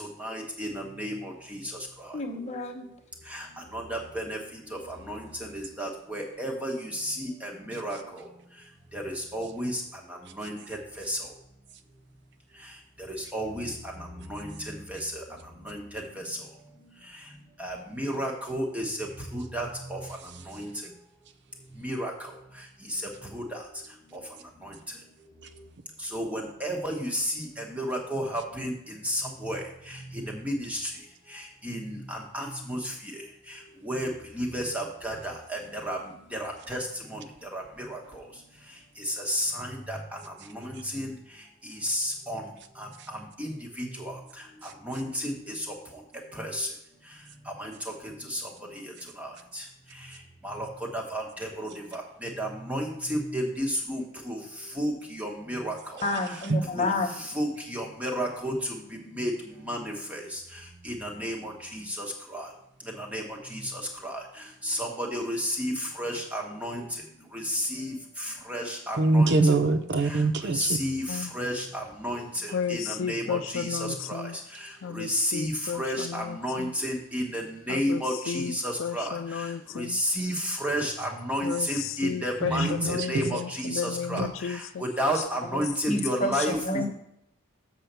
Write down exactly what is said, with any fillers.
tonight in the name of Jesus Christ. Amen. Another benefit of anointing is that wherever you see a miracle, there is always an anointed vessel. There is always an anointed vessel, an anointed vessel. A miracle is a product of an anointing. Miracle is a product of an anointing. So whenever you see a miracle happen in somewhere, in a ministry, in an atmosphere where believers have gathered and there are there are testimonies, there are miracles, it's a sign that an anointing is on an, an individual. Anointing is upon a person. Am I talking to somebody here tonight? May the anointing in this room provoke your miracle. Provoke your miracle to be made manifest in the name of Jesus Christ. In the name of Jesus Christ. Somebody receive fresh anointing. Receive fresh anointing. Receive fresh anointing in the name of Jesus Christ. Receive fresh anointing in the name of Jesus Christ. Receive fresh anointing in the mighty name of Jesus Christ. Without anointing, your life will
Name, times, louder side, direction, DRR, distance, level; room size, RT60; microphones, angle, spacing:
voice 1, 0.2-0.7 1.0-1.1 3.7-4.2 5.1-5.2 5.8-6.7 7.2-7.3 7.7-8.0 8.9-9.0 9.3-9.7 10.4-10.5 11.1-11.2 13.3-13.7 17.6-18.8 19.3-20.0 21.8-22.1 23.3-23.4 26.1-26.9 27.8-28.2 28.6-28.7 29.1-29.6 30.4-30.5 31.7-31.8 32.3-32.8 33.9-34.1 34.4-35.1 35.9-36.0 36.4-36.8 37.5-37.6 39.3-40.0 40.9-41.1 41.9-42.0 42.3-42.4 43.4-43.5 44.9-45.3 46.4-46.5 50.4-50.7 50.9-51.2 52.4-53.2 53.6-54.0 54.3-54.4 54.8-54.9 55.2-55.7 56.8-56.9 57.4-58.5 59.2-59.3 59.7-59.8 61.2-61.3 63.1-63.2 64.0-64.1 64.7-65.7 66.0-66.8 67.7-67.8 68.5-69.3 70.6-71.0 71.4-72.2 72.7-72.8 73.1-73.7 75.0-75.5 75.8-77.4 77.7-79.0 79.8-79.9 80.2-80.3 80.6-82.7 83.1-83.7 84.1-84.2 85.0-86.9, equal, 5° right, 0 dB, 1.3 m, -30 dB
voice 2, 2.1-2.9 56.0-57.2 85.1-85.2 85.5-86.9, left 2 dB, 30° left, 4 dB, 0.9 m, -30 dB
voice 3, 69.0-70.8 82.4-83.4 84.2-84.3, right 3 dB, 55° right, 10 dB, 0.5 m, -24 dB
voice 4, 72.5-74.4 74.8-76.7 77.7-78.5 78.8-80.0 81.4-84.6, left 7 dB, 65° left, 13 dB, 0.3 m, -33 dB
7.4 x 4.4 x 6.8 m, 0.81 s
head